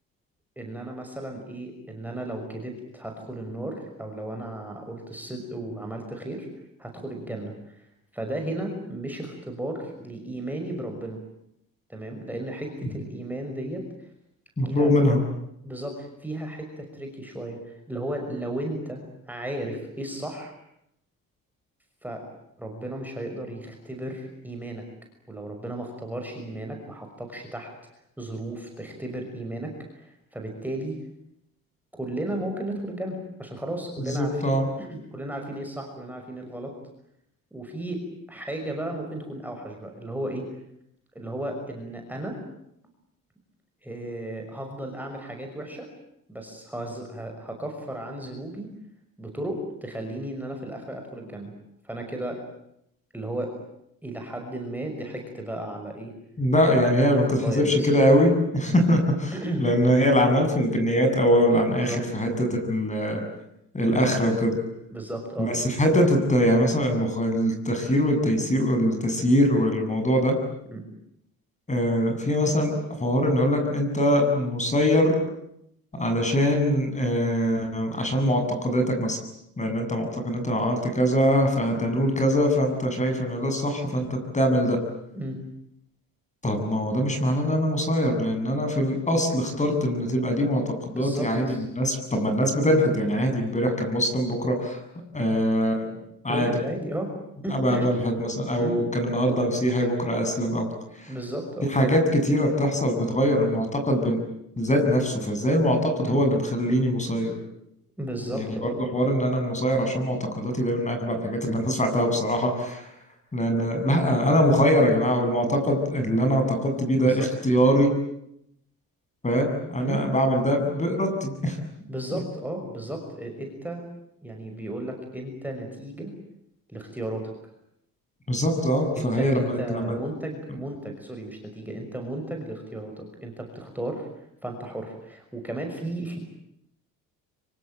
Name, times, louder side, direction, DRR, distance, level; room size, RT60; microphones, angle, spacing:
voice 1, 0.6-6.5 6.8-7.9 8.1-11.2 11.9-13.8 14.6-15.2 15.6-19.0 19.3-20.6 22.0-22.2 22.6-24.8 25.3-27.7 28.2-31.0 31.9-36.7 37.5-38.0 38.3-40.5 41.1-42.4 43.8-45.9 46.3-48.7 49.2-51.5 51.8-52.4 53.1-53.5 54.0-56.1 56.6-56.8 57.1-57.9 58.6-58.7 59.3-59.6 61.7-62.0 63.8-64.0 64.9-65.5 70.7-70.9 81.7-81.9 85.1-85.4 91.0-91.6 96.3-97.1 97.4-97.9 98.6-98.8 101.0-101.7 106.1-106.2 108.0-108.8 113.5-113.7 116.9-117.3 119.8-120.1 121.9-123.8 124.2-126.1 126.7-127.3 128.9-134.1 134.4-136.2, right 1 dB, 5° right, 2 dB, 6.0 m, -34 dB
voice 2, 14.6-15.2 34.0-34.6 56.4-63.2 63.7-64.6 65.4-70.4 71.7-75.2 76.0-79.2 79.6-84.8 86.4-94.8 95.1-95.9 96.2-96.5 97.5-100.7 101.0-101.1 101.7-104.2 104.6-107.3 108.3-112.8 113.3-117.9 119.2-121.6 128.3-130.0, equal, 20° left, 5 dB, 7.8 m, -23 dB
25.5 x 25.0 x 9.2 m, 0.79 s
cardioid pair, 100°, 35 cm